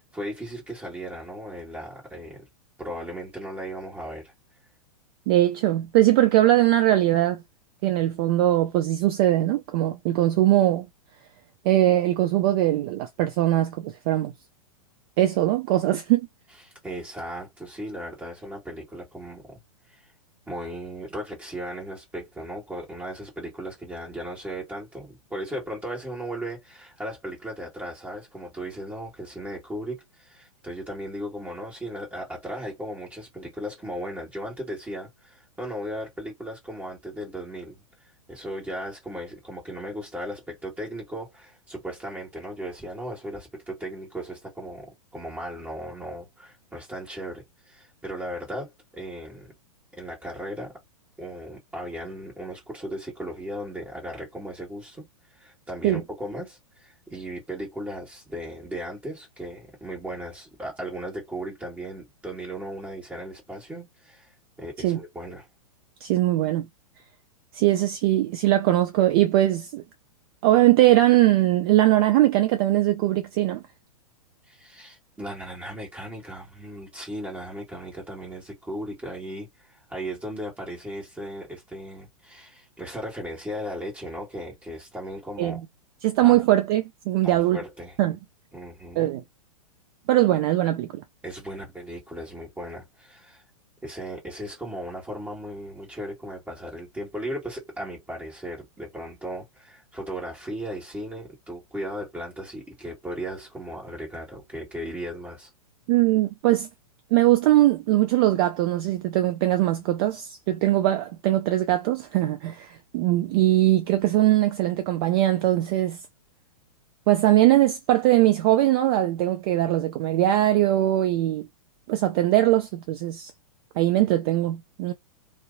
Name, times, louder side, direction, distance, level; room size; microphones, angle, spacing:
voice 1, 0.1-2.4 2.8-4.3 16.6-19.6 20.0-20.1 20.5-37.8 38.3-49.5 49.9-50.7 51.2-55.0 55.3-64.3 64.6-65.5 74.5-85.6 86.2-86.4 87.2-88.0 88.5-89.1 91.2-93.4 93.8-105.5, equal, 10° right, 1.5 m, -36 dB
voice 2, 5.3-7.4 7.8-10.9 11.6-14.3 15.2-16.3 55.8-56.0 64.8-65.0 66.0-66.7 67.5-69.8 70.4-73.6 85.4-85.6 86.0-87.6 88.0-88.2 89.0-89.2 90.1-91.0 105.9-106.7 107.1-116.0 117.1-121.5 121.9-123.3 123.8-124.9, right 14 dB, 45° right, 0.4 m, -21 dB
2.6 x 2.0 x 2.6 m
hypercardioid pair, 110°, 19 cm